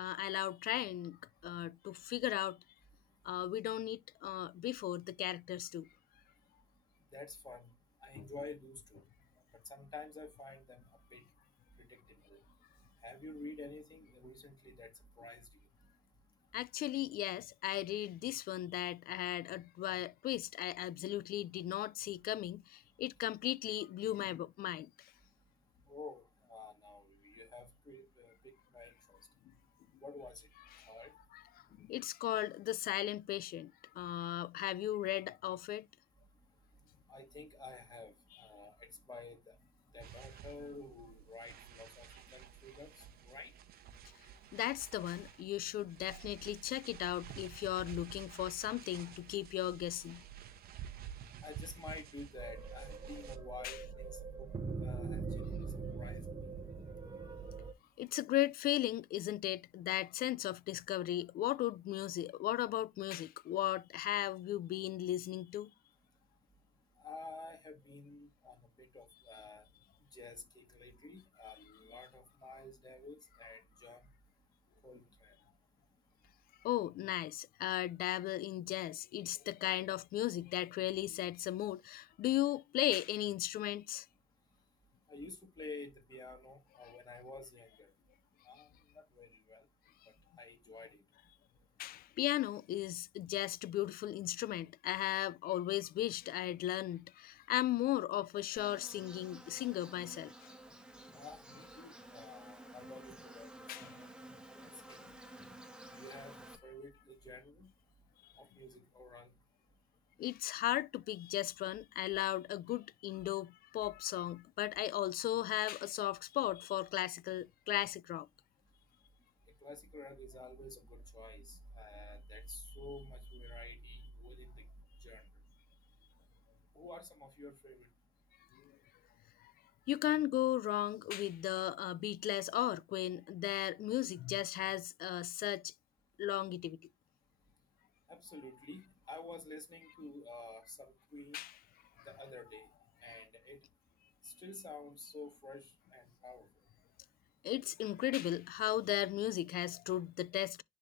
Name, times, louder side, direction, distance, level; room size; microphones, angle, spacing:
voice 1, 0.0-2.6 3.2-5.9 8.2-8.3 16.5-25.1 30.8-30.9 31.8-35.9 44.5-50.2 53.6-53.8 58.0-65.7 76.6-84.1 91.8-100.5 103.7-103.9 110.2-118.3 128.5-128.6 129.9-135.7 136.2-136.8 141.3-141.5 142.0-142.1 147.4-150.6, left 14 dB, 60° left, 0.5 m, -36 dB
voice 2, 7.1-7.7 8.0-9.0 9.7-11.2 11.8-12.0 12.3-12.4 13.0-14.9 15.2-15.5 25.9-28.3 28.7-29.2 30.0-30.5 30.9-31.1 37.1-39.6 39.9-43.5 51.4-54.5 54.8-55.7 56.0-56.2 67.0-69.6 70.1-74.0 74.8-75.3 85.1-87.9 88.5-88.7 89.0-89.6 90.4-91.0 101.1-103.7 104.0-104.1 104.6-105.0 105.9-106.4 106.6-107.7 108.4-109.3 119.6-124.6 125.0-125.2 126.8-127.9 138.1-141.4 142.1-142.7 143.0-143.6 144.2-146.5, left 3 dB, 25° left, 2.1 m, -51 dB
sound 1, 40.0-53.4, right 9 dB, 65° right, 0.9 m, -52 dB
sound 2, 52.4-57.7, right 4 dB, 25° right, 0.8 m, -42 dB
Insect, 98.6-106.6, right 1 dB, 5° right, 1.3 m, -53 dB
10.5 x 3.5 x 2.6 m
cardioid pair, 110°, 17 cm